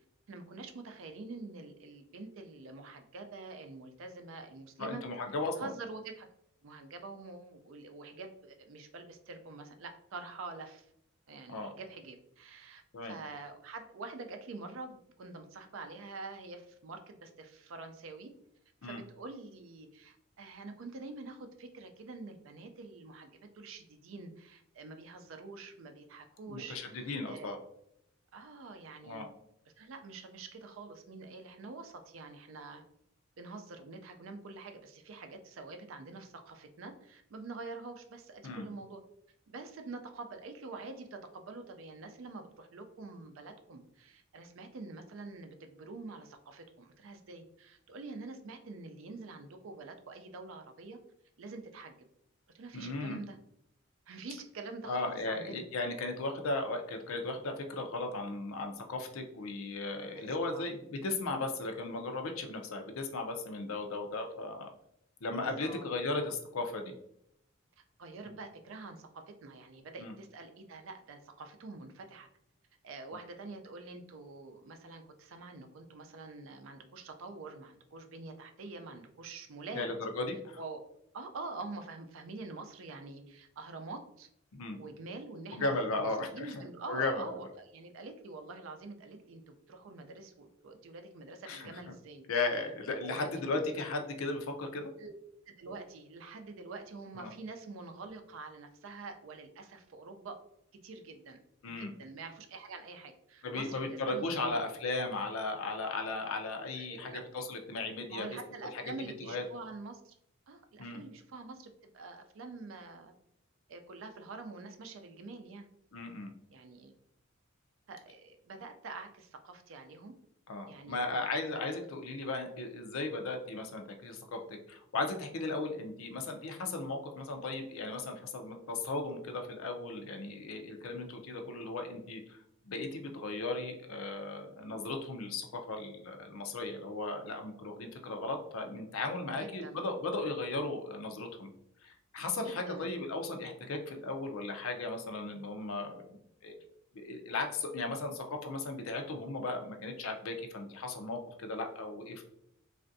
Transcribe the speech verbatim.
إحنا ما كناش متخيلين إن ال البنت المحجبة، الملتزمة، آه، المسلمة أنتِ مُحجبة أصلًا؟ بتهزر وتضحك، مُحجبة وم وال وحجاب مش بالبس تربون مثلًا، لأ طرحة لَف، يعني آه. حجاب، حجاب. تمام. فحد واحدة جات لي مرّة كنت متصاحبة عليها هي في market بس فرنساوي، إمم. فبتقول لي: "آآ أنا كنت دايمًا آخُد فكرة كده إن البنات المحجبات دول شديدين، آآ ما بيهزروش، ما بيضحكوش." متشددين آآ قصدها. آه، يعني آه. قُلت لها: "لأ مش مش كده خالص، مين قال؟ إحنا وسط يعني، إحنا بنهزر وبنضحك وبنعمل كل حاجة، بس في حاجات ثوابت عندنا في ثقافتنا ما بنغيّرهاش بس، أدي كل إمم. الموضوع. بس بنتقبّل." قالت لي: "وعادي بتتقبّلوا، طَب هي الناس لمّا بتروح لكم بلدكم، أنا سمعت إن مثلًا بتجبروهم على ثقافتكم." قُلت لها: "إزاي؟" تقول لي: "إن أنا سمعت إن اللي ينزل عندكم بلدكم أي دولة عربية لازم تتحجّب." قُلت لها: "ما فيش الكلام إمم. ده، ما فيش الكلام ده آه، خالص ي عندنا." ي يعني كانت واخدة و كانت كانت واخدة فكرة غلط عن عن ثقافتِك و اللي هو بالضبط. زي بتسمع بس، لكن ما جرّبتش بنفسها، بتسمع بس من ده وده وده، فلمّا قابلتِك بالضبط. غيّرت الثقافة دي. غيّرت إمم. بقى فكرها عن ثقافتنا، يعني بدأت إمم. تسأل إيه ده، لأ ده ثقافتهم منفتحة. آآ إمم. واحدة تانية تقول لي: "أنتم مثلًا كنت سامعة إنكم أنتم مثلًا ما عندكوش تطوُّر، ما عندكوش بنية تحتية، ما عندكوش ياه مولات." للدرجة دي! و آه، آه، هم فاهم فاهمين إن مصر يعني أهرامات إمم. وجمال، وإن إحنا وجمل بقى آه، ملزقين في ال آه، وجمل. آه والله يعني اتقالت لي والله العظيم اتقالت لي: "أنتم بتروحوا المدارس وتودّي ولادِك المدرسة بالجمل إزاي؟" ياه! ل لحد اتقالت لي. دلوقتي في حد كده بيفكّر كده؟ لحد دلوقتي، لحد دلوقتي هم آه. في ناس منغلقة على نفسها وللأسف في أوروبا كتير جدًا، إمم. جدًا، ما يعرفوش أي حاجة عن أي حاجة. ما بي ما مصر بالنسبة لهم بيتفرّجوش على جميلة. أفلام، على على على على أي حاجة في التواصل الاجتماعي، ما هو ميديا، حتى فيسبوك، الحاجات الأفلام دي اللي فيديوهات. بيشوفوها عن مصر آه، الأفلام إمم. اللي بيشوفوها عن مصر بتبقى أفلام آآ كلّها في الهرم والناس ماشية بالجمال يعني. إمم. إمم. يعني ف آآ بدأت أعكس ثقافتي عليهم، آه، ما يعني عايز عايزِك تقولي لي بقى أ إزاي بدأتِ مثلًا تعكسي ثقافتِك؟ وعايزِك تحكي لي الأول أنتِ مثلًا في حصل موقف مثلًا طيب، يعني مثلًا حصل م تصادم كده في الأول، يعني آآ الكلام اللي أنتِ قُلتيه ده كلّه اللي هو أنتِ بقيتِ بتغيّري آآ نظرتهم للثقافة ال المصرية، اللي هو لأ هم كانوا واخدين فكرة غلط، فمن التعامل معاكِ جدًا، بدأوا بدأوا يغيّروا نظرتهم. حصل حاجة جدًا. طيب الأوصل احتكاك في الأول والّا حاجة مثلًا إن هم آآ ب العكس يعني مثلًا الثقافة مثلًا بتاعتهم هم بقى ما كانتش عاجباكِ، فأنتِ حصل موقف كده لأ وقفتِ؟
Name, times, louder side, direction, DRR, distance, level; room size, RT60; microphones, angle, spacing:
voice 1, 0.3-5.0 5.6-6.3 6.6-10.9 11.3-18.3 18.8-27.6 28.3-29.2 29.8-32.8 33.4-39.0 39.5-51.0 51.4-51.9 52.5-53.4 54.1-55.6 60.1-60.7 65.4-66.3 68.0-72.3 72.8-79.9 80.6-80.8 81.1-84.3 84.8-92.3 93.0-93.4 95.0-95.1 95.5-100.4 100.8-101.4 101.7-104.7 106.8-107.2 108.1-110.2 110.5-113.1 113.7-115.7 116.5-116.9 117.9-120.1 120.7-121.2 121.7-121.8 139.3-139.8 142.4-142.9, right 3 dB, 70° right, 6 dB, 0.4 m, -46 dB
voice 2, 4.8-5.7 11.5-11.7 12.9-13.2 18.8-19.0 26.5-27.6 29.0-29.3 38.4-38.7 52.7-53.2 54.8-64.7 65.2-66.9 68.3-68.4 70.0-70.1 79.7-80.6 84.5-84.8 85.5-87.5 91.4-91.8 92.3-94.9 97.2-97.3 101.6-101.9 103.4-108.3 108.7-108.9 109.2-109.4 110.8-111.0 115.9-116.3 120.5-132.4 132.7-141.5 141.8-146.0 146.4-146.5 146.9-152.3, left 2 dB, 85° left, 4 dB, 0.5 m, -36 dB
3.3 x 2.5 x 2.6 m, 0.75 s
head